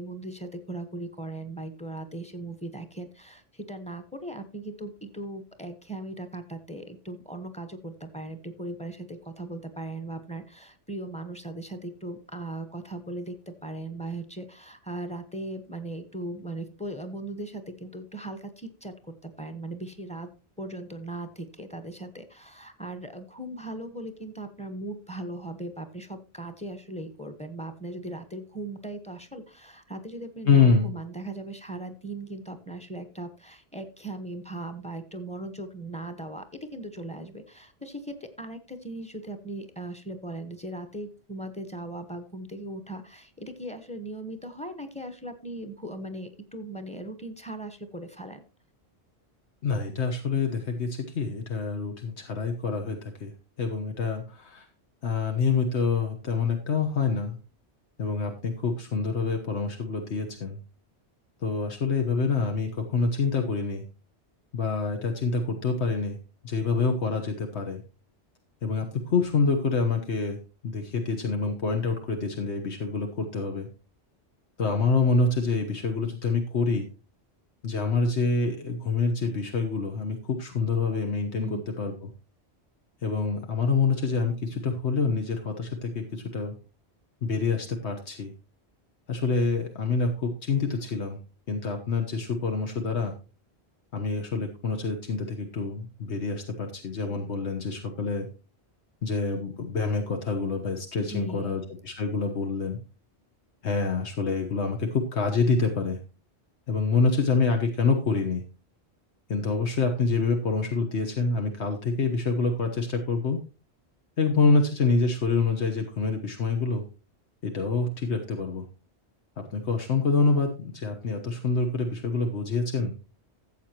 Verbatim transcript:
বন্ধুদের সাথে ঘোরাঘুরি করেন বা একটু রাতে এসে মুভি দেখেন, সেটা না করে আপনি কিন্তু একটু একঘেয়ামিটা কাটাতে একটু অন্য কাজও করতে পারেন। আপনি পরিবারের সাথে কথা বলতে পারেন বা আপনার প্রিয় মানুষ তাদের সাথে একটু আ কথা বলে দেখতে পারেন বা হচ্ছে আ রাতে মানে একটু মানে প বন্ধুদের সাথে কিন্তু একটু হালকা চিটচাট করতে পারেন। মানে বেশি রাত পর্যন্ত না থেকে তাদের সাথে। আর ঘুম ভালো হলে কিন্তু আপনার মুড ভালো হবে বা আপনি সব কাজে আসলে ই করবেন বা আপনার যদি রাতের ঘুমটাই তো আসল। রাতে যদি আপনি না হুম, ঘুমান দেখা যাবে সারাদিন কিন্তু আপনার আসলে একটা একঘেয়েমি ভাব বা একটু মনোযোগ না দেওয়া এটা কিন্তু চলে আসবে। তো সেক্ষেত্রে আরেকটা জিনিস যদি আপনি আ আসলে বলেন যে রাতে ঘুমাতে যাওয়া বা ঘুম থেকে ওঠা এটা কি আসলে নিয়মিত হয় নাকি আসলে আপনি ভু মানে একটু মানে রুটিন ছাড়া আসলে করে ফেলেন? না এটা আসলে দেখা গিয়েছে কি এটা রুটিন ছাড়াই করা হয়ে থাকে এবং এটা আ নিয়মিত তেমন একটাও হয় না এবং আপনি খুব সুন্দরভাবে পরামর্শগুলো দিয়েছেন। তো আসলে এভাবে না আমি কখনো চিন্তা করিনি বা এটা চিন্তা করতেও পারিনি যে এভাবেও করা যেতে পারে। এবং আপনি খুব সুন্দর করে আমাকে দেখিয়ে দিয়েছেন এবং পয়েন্ট আউট করে দিয়েছেন যে এই বিষয়গুলো করতে হবে। তো আমারও মনে হচ্ছে যে এই বিষয়গুলো যদি আমি করি, যে আমার যে ঘুমের যে বিষয়গুলো আমি খুব সুন্দরভাবে মেইনটেইন করতে পারবো। এবং আমারও মনে হচ্ছে যে আমি কিছুটা হলেও নিজের হতাশা থেকে কিছুটা বেরিয়ে আসতে পারছি। আসলে আমি না খুব চিন্তিত ছিলাম। কিন্তু আপনার যে সুপরামর্শ দ্বারা আমি আসলে মনে হচ্ছে যে চিন্তা থেকে একটু বেরিয়ে আসতে পারছি। যেমন বললেন যে সকালে যে ব্যায়ামের কথাগুলো বা স্ট্রেচিং জি। করার যে বিষয়গুলো বললেন, হ্যাঁ, আসলে এগুলো আমাকে খুব কাজে দিতে পারে এবং মনে হচ্ছে যে আমি আগে কেন করিনি। কিন্তু অবশ্যই আপনি যেভাবে পরামর্শগুলো দিয়েছেন, আমি কাল থেকে এই বিষয়গুলো করার চেষ্টা করব। এবং মনে হচ্ছে যে নিজের শরীর অনুযায়ী যে ঘুমের বিষয়গুলো, এটাও ঠিক রাখতে পারব। আপনাকে অসংখ্য ধন্যবাদ যে আপনি এত সুন্দর করে বিষয়গুলো বুঝিয়েছেন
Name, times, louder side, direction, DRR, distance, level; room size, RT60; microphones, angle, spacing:
voice 1, 0.0-20.3 20.6-48.4 81.4-81.6 101.0-101.6, right 2 dB, 5° left, 8 dB, 1.1 m, -38 dB
voice 2, 30.5-30.9 49.6-53.3 53.6-54.7 55.0-57.4 58.0-60.6 61.4-63.8 64.5-66.2 66.4-67.8 68.6-73.7 74.6-76.9 77.6-82.1 83.0-86.5 87.2-88.3 89.1-91.2 91.5-93.1 93.9-98.3 99.0-102.8 103.6-106.0 106.7-108.4 109.3-113.4 114.2-116.8 117.4-118.6 119.4-122.9, left 4 dB, 80° left, 4 dB, 1.4 m, -26 dB
14.0 x 7.9 x 2.9 m, 0.31 s
omnidirectional pair, 1.1 m